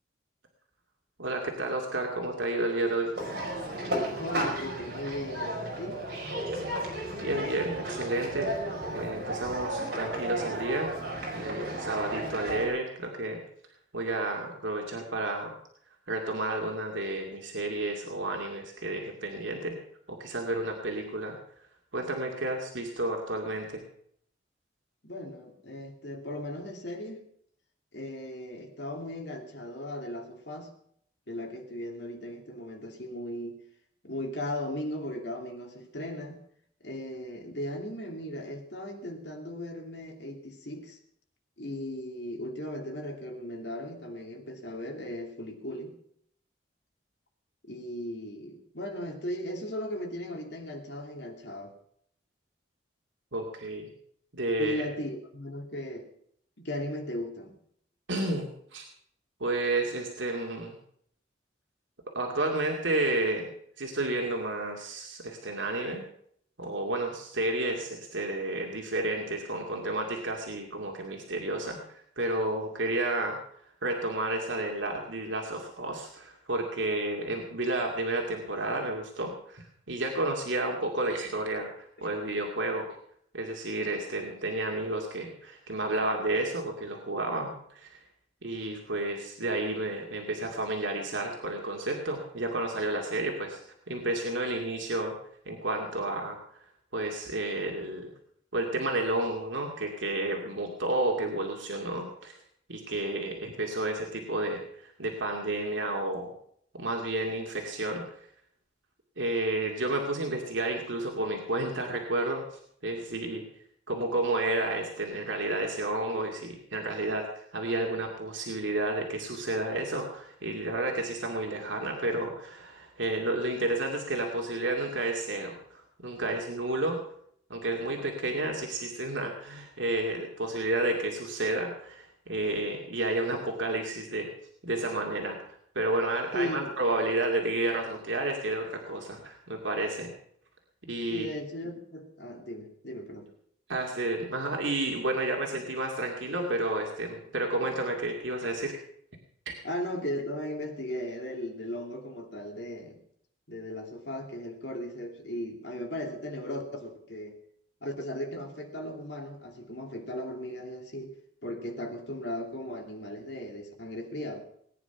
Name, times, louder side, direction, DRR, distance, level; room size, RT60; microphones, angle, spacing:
voice 1, 1.2-3.1 7.2-8.5 8.9-10.9 11.3-13.4 13.9-15.5 16.1-19.8 20.1-21.4 21.9-23.8 53.3-53.9 54.3-54.9 58.1-58.9 59.4-60.7 62.1-63.5 63.8-66.0 66.6-71.8 72.2-73.4 73.8-81.7 82.0-82.9 83.3-88.0 88.4-93.6 93.9-95.1 95.5-96.4 96.9-98.1 98.5-102.4 102.7-106.3 106.8-108.0 109.2-112.4 112.8-113.4 113.9-127.0 127.5-134.3 134.6-140.1 140.9-141.3 143.7-148.8, right 2 dB, 90° right, 1 dB, 2.4 m, -31 dB
sound 1, 3.1-12.7, right 1 dB, 55° right, 4.9 m, -34 dB
voice 2, 4.1-6.0 25.0-27.2 27.9-30.7 31.3-33.6 34.0-36.4 36.8-41.0 41.6-46.0 47.6-51.7 54.6-56.1 56.6-57.6 136.3-136.7 141.1-143.3 149.6-153.0 153.5-157.4 157.8-161.1 161.4-164.5, left 1 dB, 60° left, 2 dB, 2.8 m, -37 dB
19.5 x 9.9 x 5.9 m, 0.66 s
head